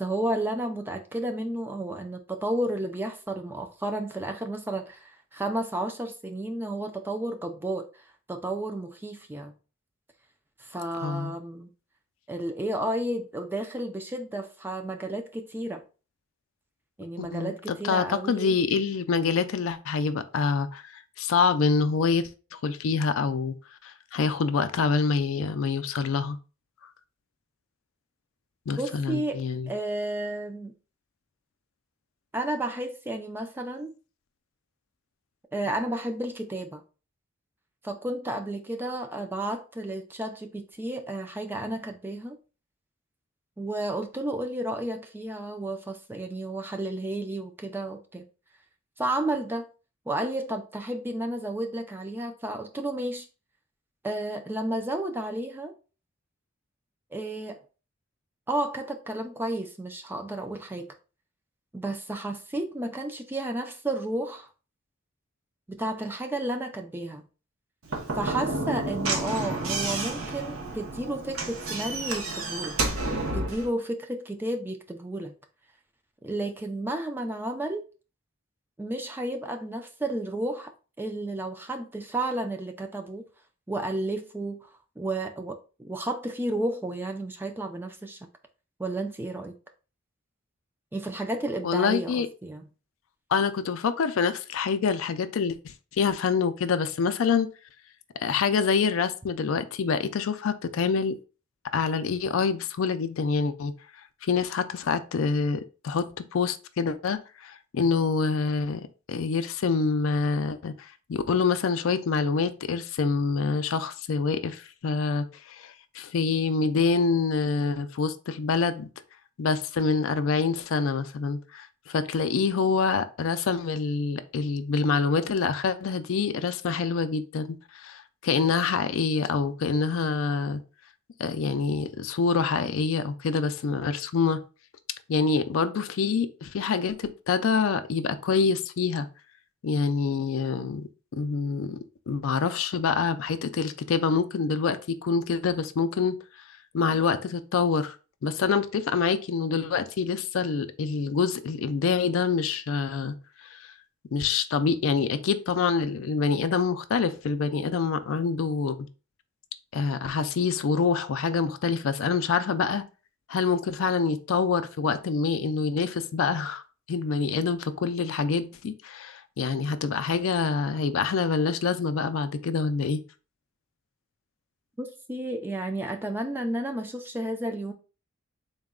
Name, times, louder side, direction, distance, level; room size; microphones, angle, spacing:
voice 1, 0.0-8.0 8.3-9.5 10.6-11.7 12.3-15.8 17.0-18.6 28.7-30.7 32.3-33.9 35.5-36.8 37.8-42.4 43.6-48.3 49.0-49.7 50.1-53.3 54.0-55.7 57.1-57.6 58.5-60.9 61.7-64.5 65.7-67.2 68.2-73.0 73.3-75.3 76.2-77.8 78.8-80.7 81.0-83.3 83.7-84.7 85.0-88.2 88.8-89.6 90.9-92.7 174.8-177.7, right 1 dB, 10° right, 0.4 m, -32 dB
voice 2, 11.0-11.3 17.2-20.8 21.2-23.5 23.8-26.4 28.7-29.7 91.6-92.3 93.3-95.6 96.0-97.5 98.2-101.2 101.7-103.7 104.2-110.7 111.1-115.3 115.6-118.9 119.4-130.6 131.2-134.4 135.1-139.1 139.6-140.9 141.2-141.8 142.1-146.2 146.7-148.0 148.2-153.2 153.5-153.6 154.1-158.8 159.7-162.8 163.3-166.6 166.9-173.0, left 5 dB, 75° left, 0.4 m, -26 dB
Slam / Knock, 67.8-73.7, right 2 dB, 80° right, 0.7 m, -30 dB
3.9 x 2.2 x 3.6 m
head